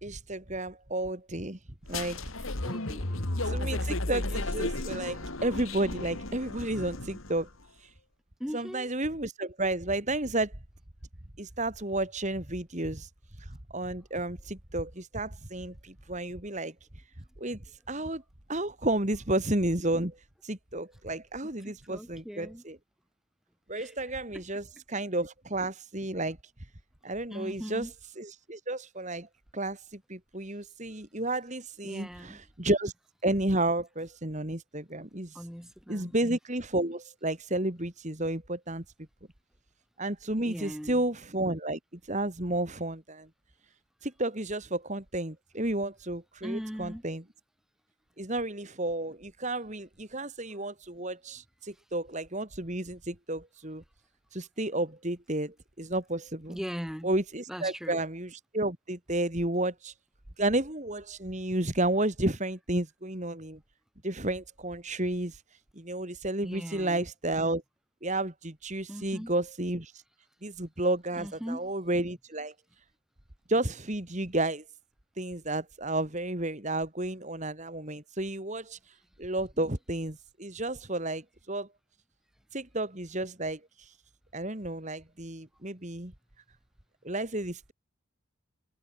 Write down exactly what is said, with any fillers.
Instagram all day. Like to me, TikTok is just for like everybody. Like everybody's on TikTok. Mm-hmm. Sometimes you even be surprised by the time you start you start watching videos on um TikTok, you start seeing people and you'll be like, wait, how how come this person is on TikTok? Like how did this TikTok, person get yeah. it? But Instagram is just kind of classy, like I don't know, it's Mm-hmm. just it's, it's just for like classy people. You see you hardly see Yeah. just anyhow person on Instagram. On It's it's Instagram. basically for like celebrities or important people. And to me it is Yeah. still fun, like it has more fun than TikTok is just for content. Maybe you want to create Mm. content. It's not really for you can't really you can't say you want to watch TikTok, like you want to be using TikTok to to stay updated. It's not possible. Yeah. Or it's That's true. Instagram, you stay updated, you watch you can even watch news, you can watch different things going on in different countries, you know, the celebrity Yeah. lifestyles. We have the juicy Mm-hmm. gossips, these bloggers that are Mm-hmm. all ready to like just feed you guys things that are very very that are going on at that moment, so you watch a lot of things. It's just for like so TikTok is just like I don't know, like the maybe will I say this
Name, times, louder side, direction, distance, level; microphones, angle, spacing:
voice 1, 0.0-1.6 1.9-2.5 3.5-7.5 7.8-7.9 8.5-10.5 11.4-13.1 13.4-16.7 17.4-17.6 17.9-18.2 18.5-22.8 23.7-26.4 27.0-27.9 28.2-29.3 29.5-32.9 33.2-35.4 35.9-38.8 40.0-41.8 42.1-43.3 44.0-47.2 48.2-53.8 54.3-56.6 57.0-59.9 60.4-63.6 64.0-65.4 65.8-67.6 68.0-70.0 70.4-72.5 73.5-74.6 75.2-81.7 82.5-83.9 84.3-86.1 87.0-87.7, right 1 dB, 35° right, 2.7 m, -32 dB
turn that shit off, 1.9-7.4, left 2 dB, 70° left, 2.6 m, -33 dB
voice 2, 2.6-3.3 3.6-4.0 8.4-8.9 21.6-22.6 23.7-23.9 24.3-24.4 27.3-27.9 31.8-32.4 35.3-36.2 40.4-41.0 46.4-47.0 56.5-57.1 57.5-58.0 66.4-67.0 68.9-69.3 71.2-71.7, equal, ahead, 5.2 m, -40 dB
head